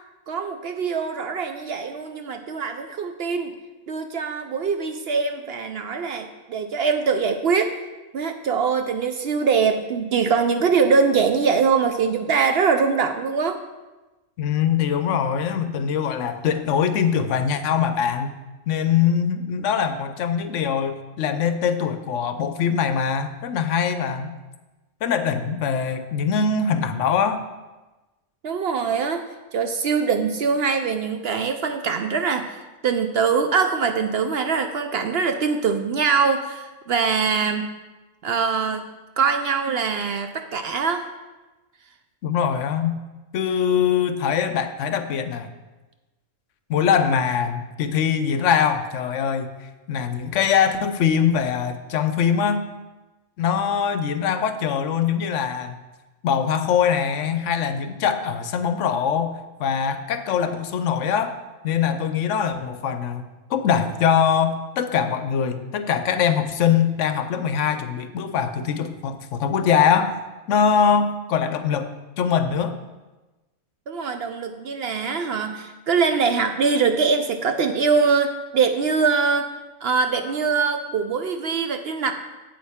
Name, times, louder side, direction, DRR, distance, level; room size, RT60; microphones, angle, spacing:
voice 1, 0.3-3.5 3.9-7.8 8.1-13.6 28.4-29.2 29.5-32.6 32.8-37.7 38.2-41.0 73.9-79.5 79.8-82.1, right 5 dB, 65° right, 7 dB, 0.6 m, -23 dB
voice 2, 14.4-18.3 18.7-24.4 25.0-27.4 42.2-43.0 43.3-45.5 46.7-49.5 49.9-52.7 53.4-55.7 56.2-61.4 61.6-70.2 70.5-71.9 72.2-72.8, left 7 dB, 65° left, 10 dB, 0.9 m, -22 dB
8.6 x 7.8 x 3.5 m, 1.1 s
omnidirectional pair, 1.5 m